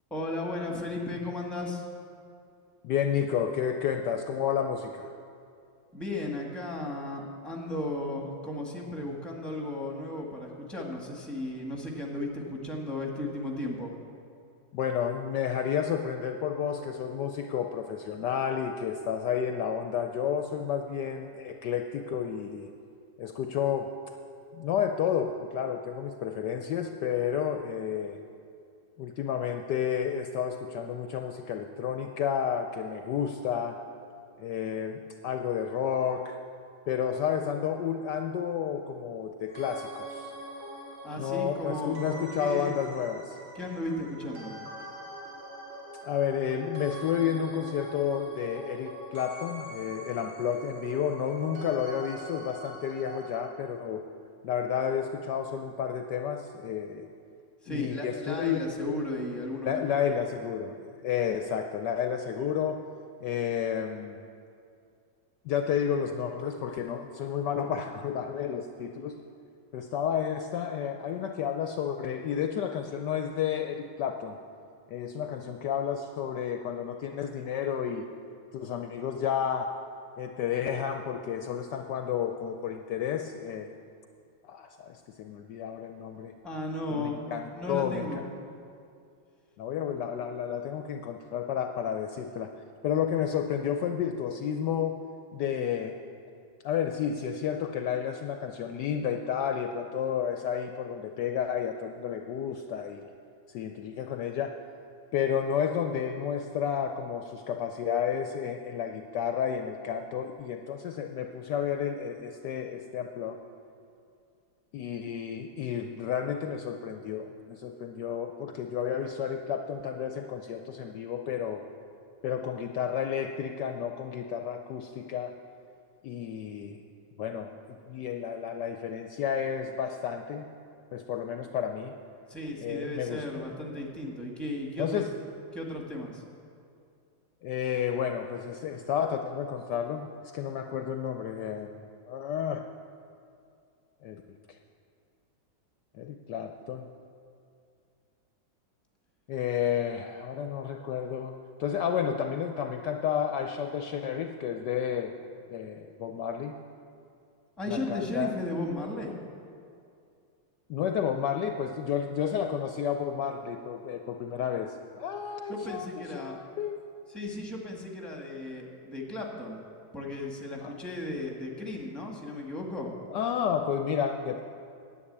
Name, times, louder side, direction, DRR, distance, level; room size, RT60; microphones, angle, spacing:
voice 1, 0.1-1.8 5.9-13.9 41.0-42.8 43.5-44.5 57.6-59.9 86.4-87.2 87.5-88.2 132.3-135.0 135.5-136.2 157.6-159.2 165.5-166.3 167.1-169.6 169.9-172.9, left 1 dB, ahead, 0 dB, 1.3 m, -35 dB
voice 2, 2.8-5.1 14.7-22.7 23.2-23.9 24.5-28.2 29.0-33.8 34.4-36.4 36.9-40.3 41.2-43.4 46.0-54.0 54.4-57.1 57.7-58.6 59.6-62.8 63.2-64.2 65.4-69.1 69.7-74.4 74.9-78.1 78.5-79.7 80.2-83.7 84.4-86.3 87.0-88.2 89.6-92.5 92.8-95.0 95.3-96.0 96.6-103.0 103.5-104.5 105.1-113.4 114.7-121.6 122.2-125.3 126.0-126.8 127.2-130.5 130.9-131.9 132.6-133.4 134.8-135.1 137.4-142.6 144.0-144.2 145.9-146.9 149.3-155.2 155.5-156.6 157.7-158.3 160.7-166.8 170.6-170.8 173.1-174.4, left 8 dB, 70° left, 5 dB, 1.1 m, -31 dB
sound 1, 39.5-53.4, right 1 dB, 85° right, 3.0 m, -43 dB
10.0 x 8.5 x 8.6 m, 2.4 s
omnidirectional pair, 2.1 m